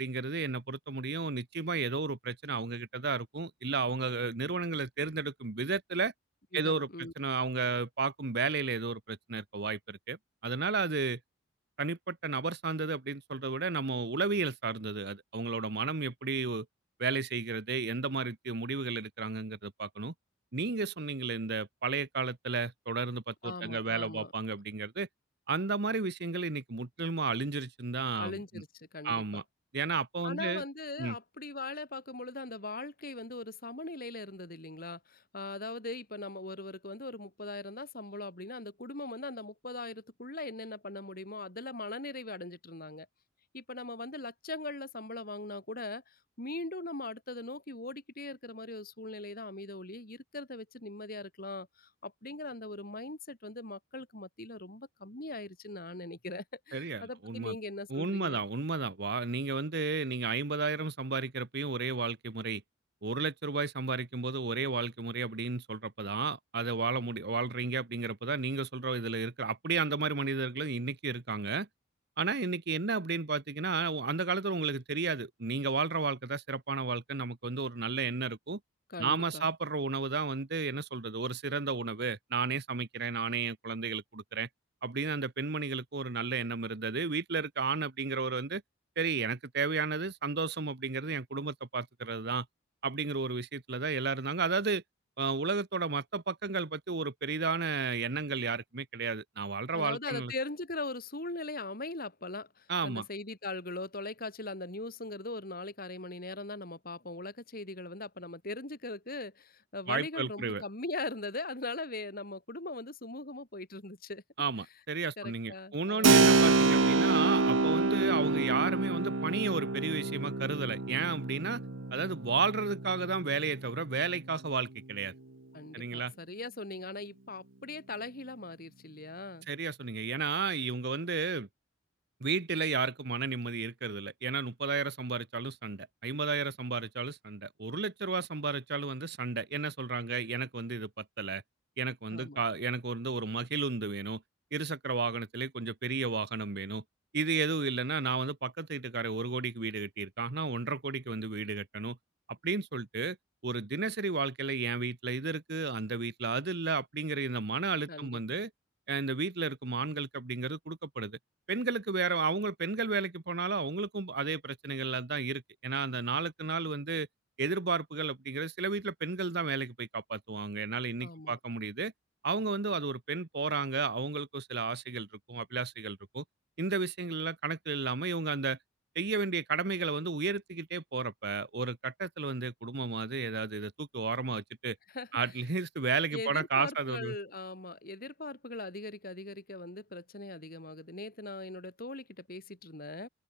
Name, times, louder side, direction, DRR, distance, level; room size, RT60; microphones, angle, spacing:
voice 1, 0.0-6.1 6.5-10.2 10.4-11.2 11.8-16.7 17.0-20.1 20.5-25.1 25.5-28.6 29.0-29.4 29.7-30.6 31.0-31.1 56.7-57.6 57.9-62.6 63.0-71.7 72.2-78.6 79.0-84.5 84.8-88.6 89.0-92.4 92.8-94.8 95.2-100.3 102.7-103.0 109.9-110.6 114.4-121.6 121.9-125.1 125.7-126.1 129.5-131.5 132.2-141.4 141.8-144.2 144.5-146.8 147.1-152.0 152.3-153.2 153.4-158.5 158.9-161.2 161.5-167.1 167.4-171.9 172.2-176.2 176.6-178.6 178.9-184.8 185.1-187.1, right 4 dB, 55° right, 1.2 m, -33 dB
voice 2, 6.5-7.1 23.4-24.3 28.2-29.4 30.2-43.1 43.5-58.4 78.9-79.5 99.7-114.2 115.2-116.3 125.5-129.5 142.1-142.4 157.9-158.4 171.0-171.4 184.9-185.1 186.1-193.1, left 2 dB, 50° left, 5.2 m, -40 dB
Keyboard (musical), 116.0-124.4, right 3 dB, 90° right, 1.6 m, -27 dB
open air
head